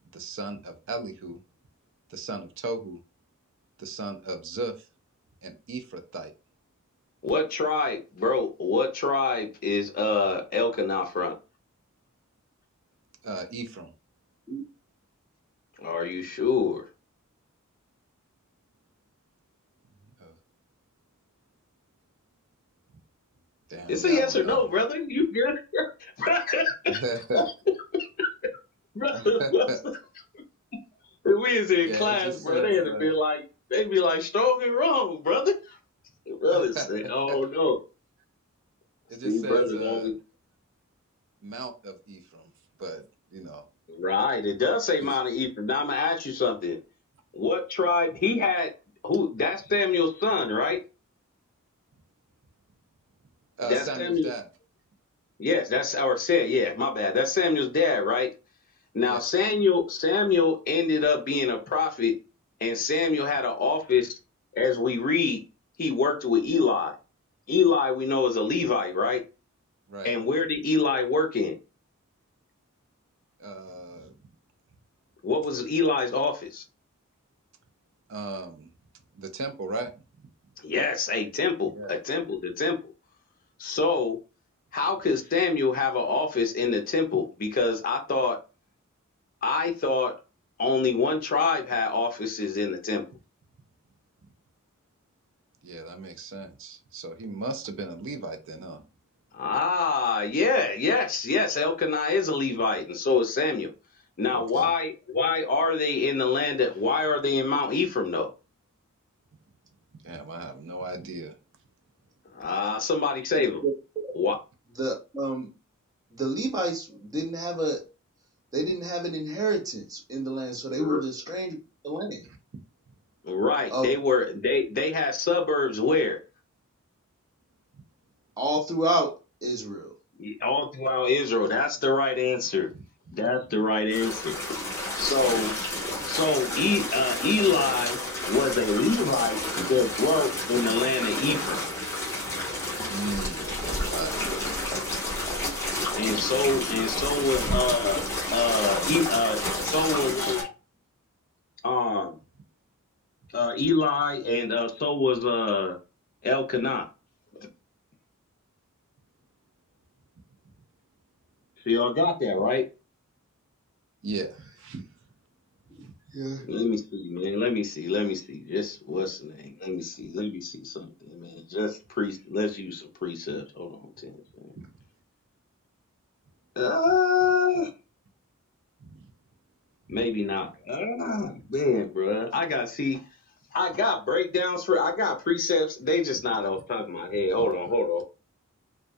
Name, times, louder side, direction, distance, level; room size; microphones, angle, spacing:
voice 1, 0.1-1.4 2.1-3.0 3.8-4.7 5.4-6.3 13.2-13.9 20.2-20.3 23.7-24.6 26.9-27.5 29.1-29.8 31.8-33.1 36.5-36.9 37.3-37.4 39.1-40.1 41.4-42.5 42.8-43.0 43.3-43.6 45.0-45.1 53.6-54.5 59.0-59.2 69.9-70.1 73.4-74.1 78.1-78.7 79.1-79.9 81.7-82.0 95.6-98.8 104.3-104.7 110.0-111.3 122.5-122.6 132.7-133.1 142.9-144.2 164.0-164.9 165.8-165.9 174.6-174.7 178.8-179.0, right 2 dB, 60° right, 0.5 m, -35 dB
voice 2, 7.2-11.3 15.8-16.8 23.9-27.0 27.3-27.4 28.2-28.3 28.9-29.6 31.2-33.4 33.7-35.8 36.3-37.8 39.2-40.1 43.9-46.8 47.3-48.7 49.0-50.8 53.7-54.3 55.4-58.3 58.9-62.1 62.6-64.1 64.5-65.4 65.8-66.9 67.5-69.2 70.0-71.6 75.2-76.6 80.6-82.8 83.6-84.2 84.7-88.4 89.4-90.1 90.6-93.0 99.3-103.7 104.2-108.3 112.3-113.6 114.1-114.4 120.8-121.0 123.2-126.2 130.2-132.7 133.1-134.4 135.0-135.5 136.0-138.0 138.3-139.4 139.7-141.6 146.0-148.0 148.3-150.5 151.6-152.2 153.3-155.8 156.2-156.8 161.7-162.6 166.5-174.2 176.6-177.7 179.9-183.0 183.5-188.0, left 4 dB, 40° left, 0.5 m, -25 dB
voice 3, 113.3-113.7 114.8-115.5 116.1-117.8 118.5-121.6 121.8-122.2 123.7-123.9 124.3-124.4 128.4-129.9 165.8-165.9 166.1-166.4, right 1 dB, 15° right, 0.7 m, -29 dB
sound 1, 133.9-150.4, left 1 dB, 15° left, 0.8 m, -30 dB
2.2 x 2.2 x 2.5 m
head